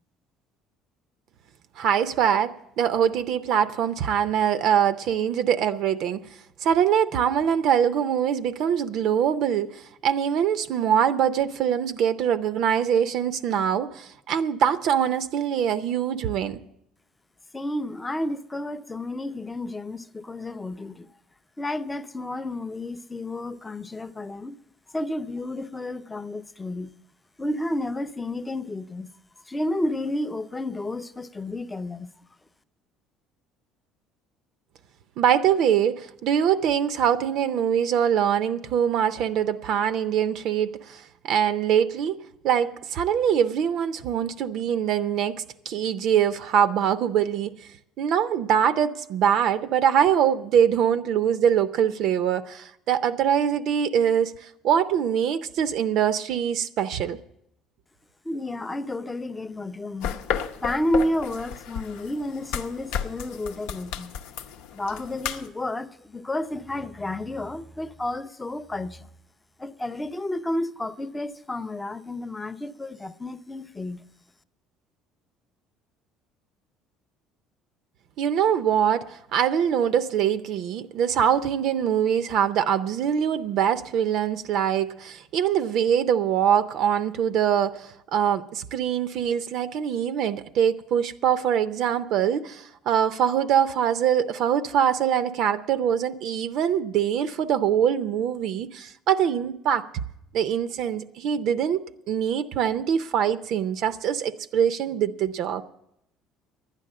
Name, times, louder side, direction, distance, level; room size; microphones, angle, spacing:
voice 1, 1.8-6.2 6.6-16.6 35.2-42.2 42.4-45.4 45.7-47.6 48.0-57.2 78.2-99.8 100.3-105.6, right 9 dB, 55° right, 0.5 m, -23 dB
voice 2, 17.5-21.1 21.6-24.6 24.9-26.9 27.4-29.1 29.5-32.1 58.2-60.2 60.6-64.1 64.7-69.1 69.6-74.1, left 1 dB, 10° left, 0.5 m, -31 dB
sound 1, 60.0-65.5, left 8 dB, 90° left, 0.8 m, -33 dB
11.5 x 9.8 x 7.4 m
cardioid pair, 160°, 0 cm